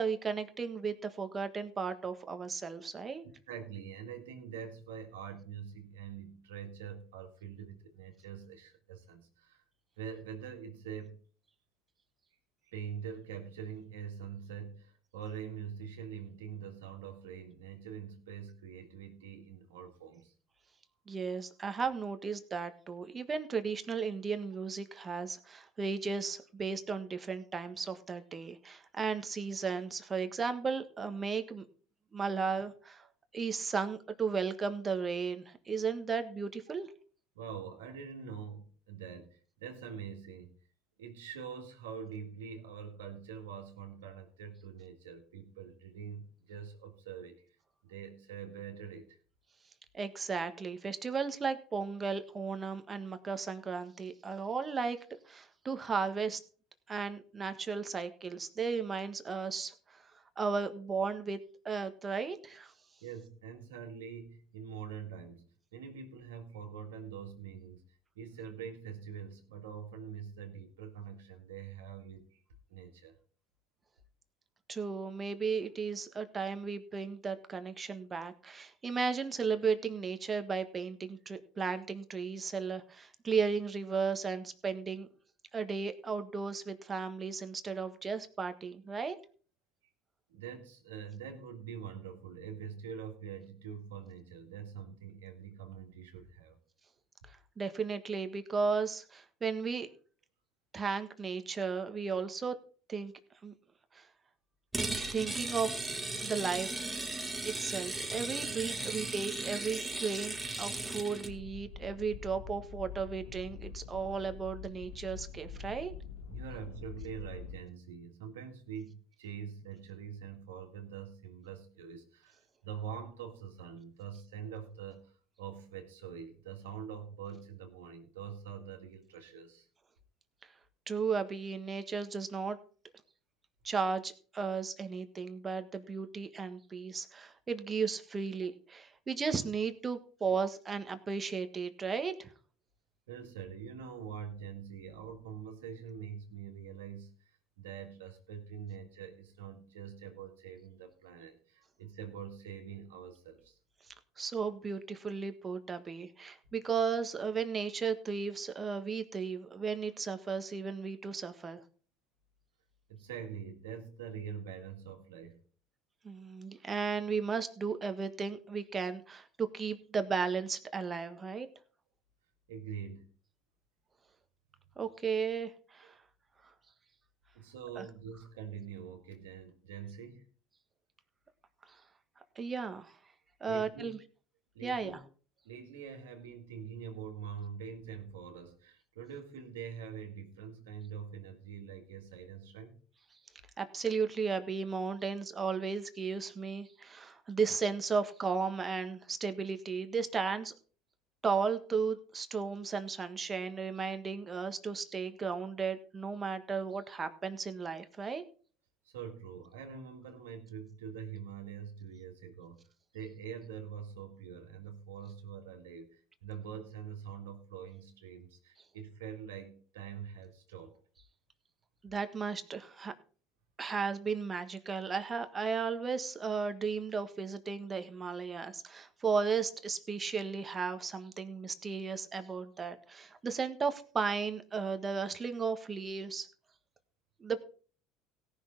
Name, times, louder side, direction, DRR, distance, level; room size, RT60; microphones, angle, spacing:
voice 1, 0.0-3.2 21.1-31.6 32.1-33.1 33.3-36.9 49.9-55.0 55.3-56.4 56.9-60.0 60.4-61.4 61.6-62.7 74.7-85.1 85.5-89.2 97.6-99.9 100.7-102.5 102.9-103.1 103.4-103.5 103.9-104.1 105.1-105.7 106.2-106.8 107.4-115.9 130.9-132.6 133.6-142.3 154.2-161.6 166.0-171.5 174.8-175.9 177.8-177.9 182.3-182.9 183.4-184.0 184.6-185.0 193.6-200.5 201.2-208.2 221.8-222.9 223.6-236.3 237.2-237.4, right 5 dB, 30° right, 9 dB, 1.5 m, -35 dB
voice 2, 3.5-9.6 10.0-11.2 12.7-20.3 37.3-40.6 41.0-47.4 47.8-49.2 63.0-67.8 68.2-72.4 72.7-73.2 90.3-96.6 106.2-106.3 116.3-125.1 125.4-129.7 143.1-147.1 147.6-153.5 156.4-156.5 162.9-165.4 172.5-173.1 175.8-176.0 177.4-180.2 183.5-183.9 184.5-185.0 185.4-192.8 208.9-212.7 212.9-220.8, right 8 dB, 85° right, 4 dB, 2.0 m, -45 dB
sound 1, 104.7-111.3, right 2 dB, 15° right, 1.6 m, -37 dB
sound 2, 111.3-117.6, left 5 dB, 80° left, 1.7 m, -45 dB
17.5 x 6.5 x 4.0 m, 0.40 s
hypercardioid pair, 70°, 0 cm